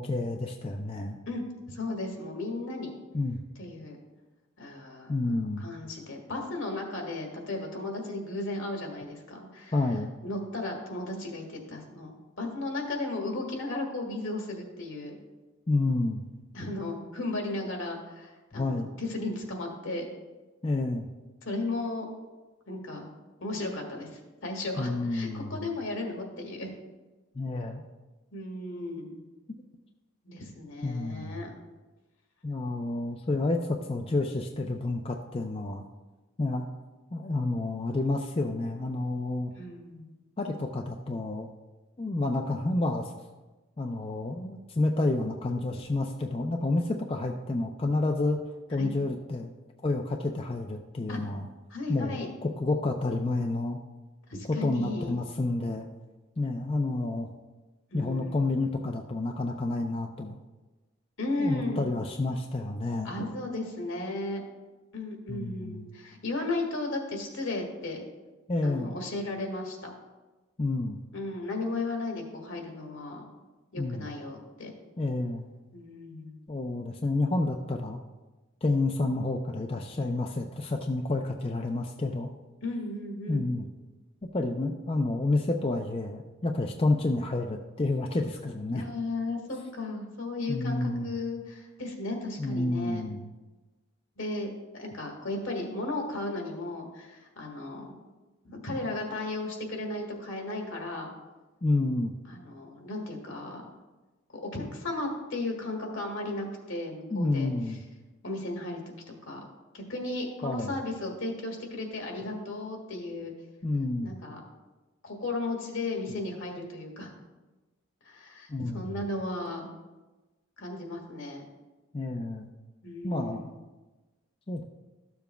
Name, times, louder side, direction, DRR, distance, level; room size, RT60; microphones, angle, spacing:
voice 1, 0.0-1.2 3.1-3.4 5.1-5.6 9.7-10.1 15.7-16.2 18.5-18.9 20.6-21.1 24.8-25.7 27.4-27.8 30.8-31.5 32.4-35.8 36.4-36.7 37.1-39.5 40.4-41.5 42.0-43.1 43.8-48.4 48.7-49.5 49.8-51.5 51.9-53.8 54.5-55.9 56.4-57.3 57.9-60.4 61.4-63.1 65.3-65.9 68.5-69.0 70.6-71.0 73.8-74.1 75.0-75.5 76.5-78.0 78.6-82.3 83.3-83.6 84.3-88.8 90.5-91.1 92.4-93.3 101.6-102.1 107.1-107.8 110.4-110.8 113.6-114.2 118.5-119.0 121.9-122.5 123.0-123.5 124.5-124.6, left 2 dB, 25° left, 3 dB, 0.4 m, -29 dB
voice 2, 1.3-2.9 3.6-4.0 4.6-5.1 5.6-9.7 10.2-15.2 16.5-20.0 21.5-22.1 22.7-23.1 23.4-26.7 28.3-29.2 30.2-31.5 39.6-40.1 48.8-48.9 51.1-51.2 51.7-52.3 54.3-55.1 57.9-58.3 61.2-61.9 63.0-64.4 64.9-68.0 68.6-69.9 71.1-73.2 73.7-74.7 75.7-76.4 82.6-83.5 88.7-93.0 94.2-97.8 98.4-101.1 102.3-103.6 104.5-107.5 108.2-108.8 109.2-109.4 109.7-113.3 114.0-114.4 115.0-117.1 118.1-119.7 120.6-121.4 122.8-123.5, left 2 dB, 80° left, 2 dB, 1.7 m, -35 dB
13.5 x 6.9 x 2.3 m, 1.2 s
head